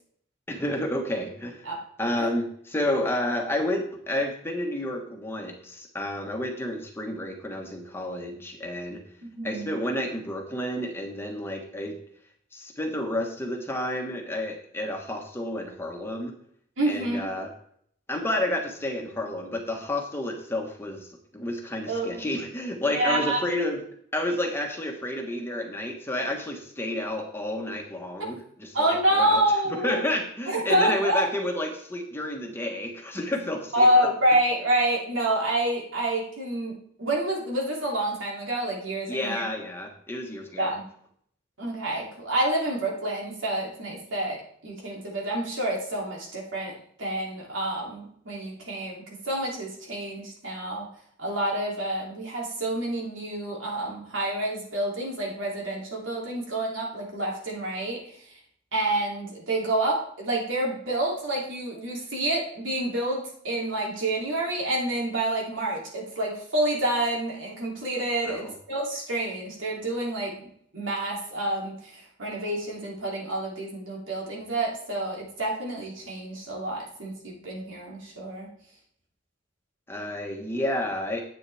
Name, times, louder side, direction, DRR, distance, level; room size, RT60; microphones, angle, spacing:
voice 1, 0.5-1.6 2.0-9.0 9.4-12.0 12.5-16.3 16.9-17.5 18.1-21.1 21.3-23.8 24.1-29.4 29.7-33.9 39.1-40.7 68.2-68.5 79.9-81.2, left 1 dB, 15° left, 2 dB, 1.3 m, -30 dB
voice 2, 9.2-9.8 16.8-17.5 21.9-22.3 22.8-23.4 28.2-28.3 28.7-30.0 30.5-31.2 33.7-39.4 40.6-40.9 41.6-50.9 51.2-58.0 58.7-70.4 70.7-78.5, right 1 dB, 80° right, -2 dB, 2.9 m, -28 dB
10.5 x 8.3 x 3.4 m, 0.64 s
head